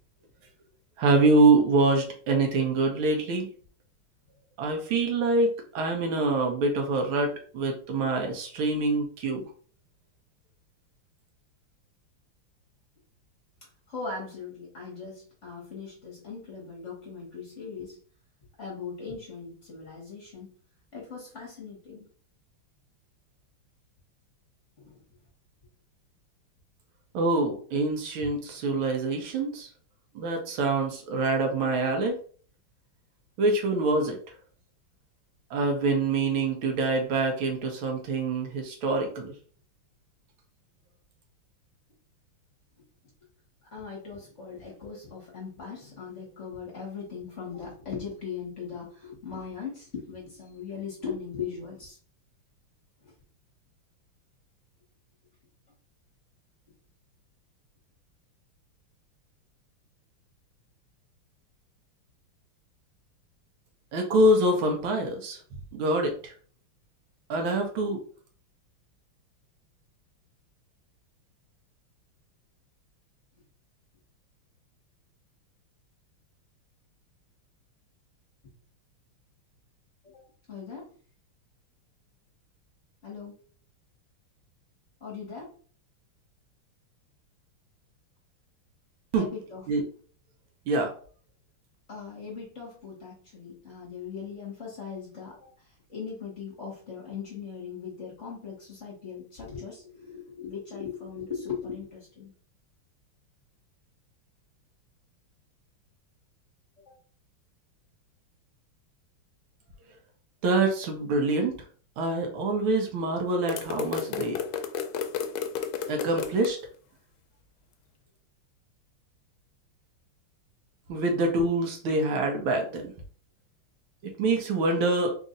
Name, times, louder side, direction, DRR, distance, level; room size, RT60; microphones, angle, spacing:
voice 1, 1.0-3.5 4.6-9.4 27.1-29.7 30.1-32.2 33.4-34.2 35.5-39.3 63.9-65.4 65.7-66.3 67.3-68.0 89.1-89.3 89.7-89.8 90.7-90.9 110.4-111.5 112.0-114.4 115.9-116.6 120.9-122.9 124.2-125.1, right 2 dB, 75° right, 2 dB, 1.7 m, -25 dB
voice 2, 13.9-18.0 18.6-20.5 20.9-22.1 24.8-25.0 43.7-52.0 53.0-53.1 80.0-80.9 83.0-83.3 85.0-85.5 89.2-89.6 91.9-95.4 95.9-102.3 106.9-107.0, left 6 dB, 40° left, -3 dB, 1.3 m, -39 dB
sound 1, 113.5-116.5, left 7 dB, 75° left, 1.3 m, -32 dB
4.1 x 2.5 x 3.7 m, 0.43 s
omnidirectional pair, 2.4 m